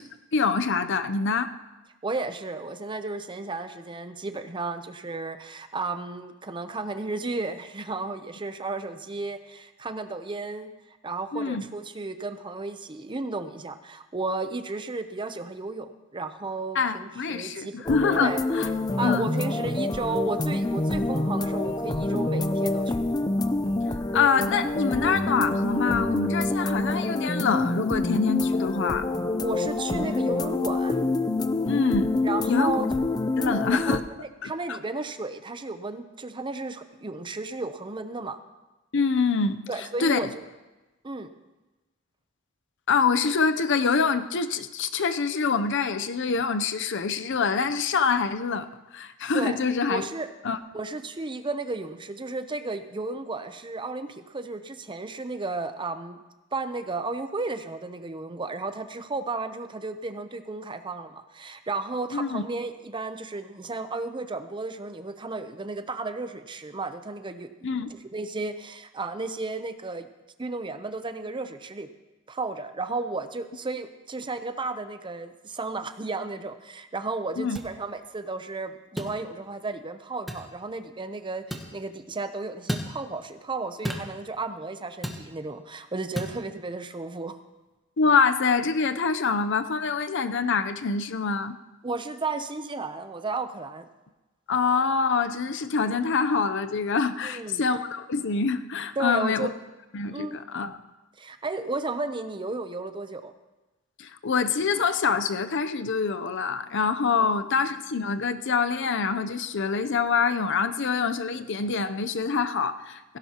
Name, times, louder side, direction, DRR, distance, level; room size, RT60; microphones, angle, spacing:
voice 1, 0.3-1.5 11.3-11.6 16.7-18.7 19.0-19.3 24.1-29.1 31.7-32.1 32.5-32.7 33.4-34.0 34.4-34.8 38.9-39.6 40.0-40.2 42.9-48.7 48.9-50.0 50.4-50.6 62.1-62.4 67.6-67.9 77.4-77.6 88.0-91.5 94.5-99.5 99.9-100.8 104.0-113.2, left 5 dB, 60° left, 10 dB, 0.7 m, -25 dB
voice 2, 2.0-17.8 18.2-18.4 19.0-23.1 29.4-31.0 32.2-33.0 33.4-38.4 39.7-40.4 41.0-41.3 49.3-49.6 49.9-50.3 50.7-56.2 56.5-67.7 68.1-70.1 70.4-71.9 72.3-87.4 91.8-93.9 97.2-97.6 99.0-99.5 100.1-100.4 101.2-103.3 107.2-107.3, right 3 dB, 25° right, 9 dB, 0.7 m, -33 dB
sound 1, 17.8-34.0, left 2 dB, 20° left, 0.5 m, -26 dB
sound 2, 77.6-77.7 79.0-79.2 80.3-80.5 81.5-81.7 82.7-82.9 83.8-84.1 85.0-85.3 86.2-86.4, equal, ahead, 1.3 m, -32 dB
17.0 x 16.5 x 2.9 m, 1.1 s
head